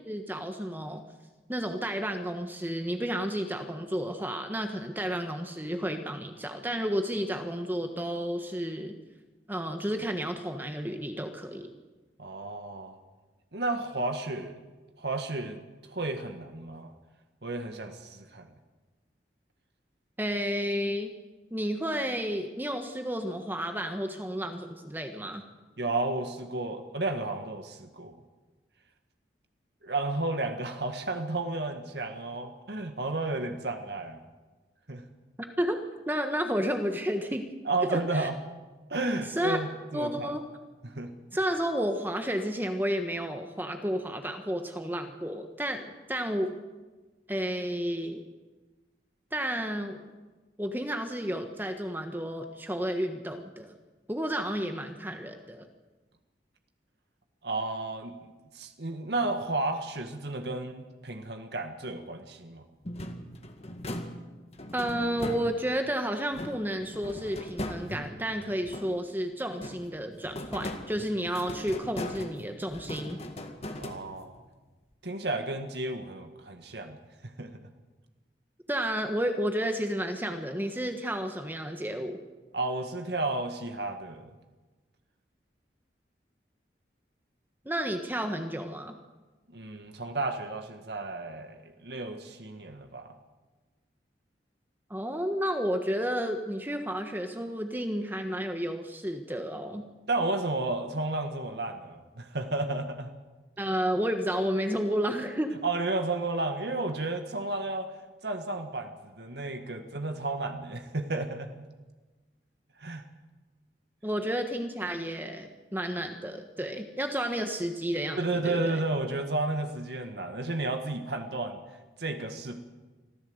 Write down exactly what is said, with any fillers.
是找什么那种代办公司，你不想要自己找工作的话，那可能代办公司会帮你找。但如果自己找工作都是，呃，就是看你要投哪一个履历都可以。哦，那滑雪滑雪会很难吗？我也很想试试看。诶，你会，你有试过什么滑板或冲浪什么之类的吗？有啊，我试过，我两个好像都有试过，然后两个好像都没有很强哦，好像都有点障碍那那我就不确定。哦。哦，真的哦，虽然这个这么说，惨。虽然说我滑雪之前我也没有滑过滑板或冲浪过，但但我诶，但我平常是有在做蛮多球类运动的，不过这好像也蛮看人的。哦，嗯那滑雪是真的跟平衡感最有关系吗？嗯，我觉得好像不能说是平衡感，但可以说是重心的转换，就是你要去控制你的重心。哦，听起来跟街舞很很像。对啊，我我觉得其实蛮像的。你是跳什么样的街舞？啊、我是跳嘻哈的。那你跳很久吗？嗯，从大学到现在六七年了吧。哦，那我觉得你去滑雪说不定还蛮有优势的哦。但我为什么冲浪这么烂呢？呃，我也不知道，我没冲过浪。哦，你没有冲过浪，因为我觉得冲浪要站上板子的那个真的超难的。我觉得听起来也蛮难的，对，要抓那个时机的对对样子，对不对？对对对，我觉得抓那个时机很难，而且你要自己判断这个是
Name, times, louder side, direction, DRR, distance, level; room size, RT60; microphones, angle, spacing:
voice 1, 0.1-1.0 1.5-9.0 9.5-11.7 20.2-21.1 21.5-25.4 35.4-37.5 37.8-38.3 39.3-39.6 39.9-40.4 41.3-46.6 47.3-48.2 49.3-50.1 50.6-53.7 54.1-55.7 64.7-73.2 78.7-82.2 87.6-88.9 94.9-99.8 103.6-105.6 114.0-118.8, equal, 10° right, 6 dB, 1.4 m, -31 dB
voice 2, 12.2-13.0 13.5-14.6 15.0-15.6 15.9-16.9 17.4-18.5 25.8-28.2 29.8-34.2 34.9-35.0 37.7-38.4 38.9-40.3 40.8-41.1 57.4-58.2 58.5-62.7 73.7-74.4 75.0-77.0 77.4-77.5 82.5-84.3 89.5-93.1 100.1-103.1 105.6-107.9 108.2-111.6 112.8-113.0 118.2-121.6 122.0-122.7, right 2 dB, 70° right, 6 dB, 1.8 m, -32 dB
sound 1, 62.8-65.9 66.3-69.2 69.5-74.4, left 1 dB, 35° left, 1.9 m, -40 dB
25.5 x 15.0 x 8.0 m, 1.2 s
head